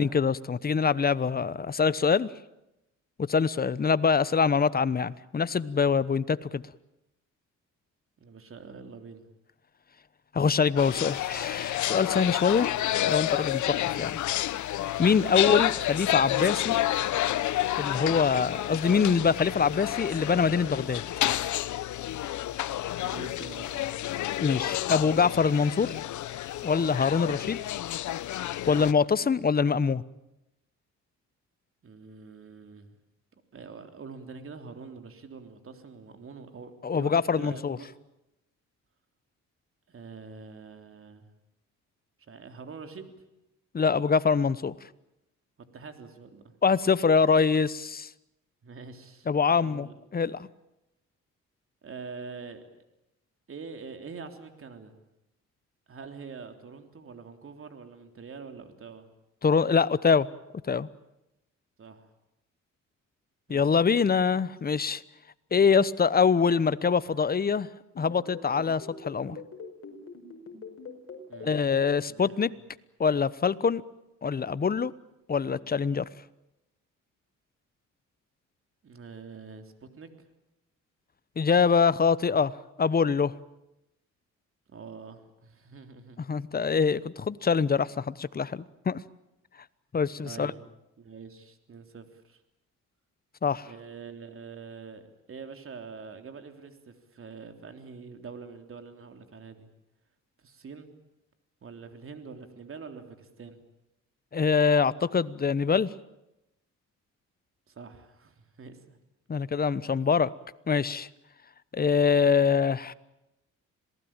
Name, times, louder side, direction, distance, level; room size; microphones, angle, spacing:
voice 1, 0.0-2.3 3.2-6.6 10.3-12.8 13.1-14.2 15.0-16.8 17.8-21.0 24.4-25.9 26.6-27.6 28.7-30.0 36.8-37.8 43.7-44.8 46.6-48.1 49.3-50.5 59.4-60.3 60.7-60.9 63.5-65.0 65.5-67.7 68.0-69.4 71.4-72.5 73.0-73.8 74.2-74.9 75.3-76.0 81.4-82.5 82.8-83.3 86.3-89.0 89.9-90.5 93.4-93.7 104.3-105.9 109.3-110.3 110.7-111.1 111.7-112.9, left 5 dB, 30° left, 1.0 m, -24 dB
voice 2, 8.2-9.3 15.2-15.4 22.9-23.9 31.8-33.0 33.5-37.9 39.9-41.3 42.3-43.1 45.7-46.5 48.6-49.9 51.8-52.8 53.5-55.0 55.9-59.1 61.8-62.1 63.5-63.6 63.9-64.0 71.3-71.7 72.0-72.4 78.8-80.1 84.7-86.3 90.2-90.7 91.0-92.4 93.6-99.7 100.4-100.9 101.6-103.6 107.7-109.0, right 5 dB, 45° right, 3.6 m, -45 dB
sound 1, 10.8-28.9, left 13 dB, 75° left, 1.0 m, -30 dB
sound 2, 67.9-71.8, left 6 dB, 50° left, 5.4 m, -42 dB
26.5 x 19.0 x 9.0 m
cardioid pair, 90°, 30 cm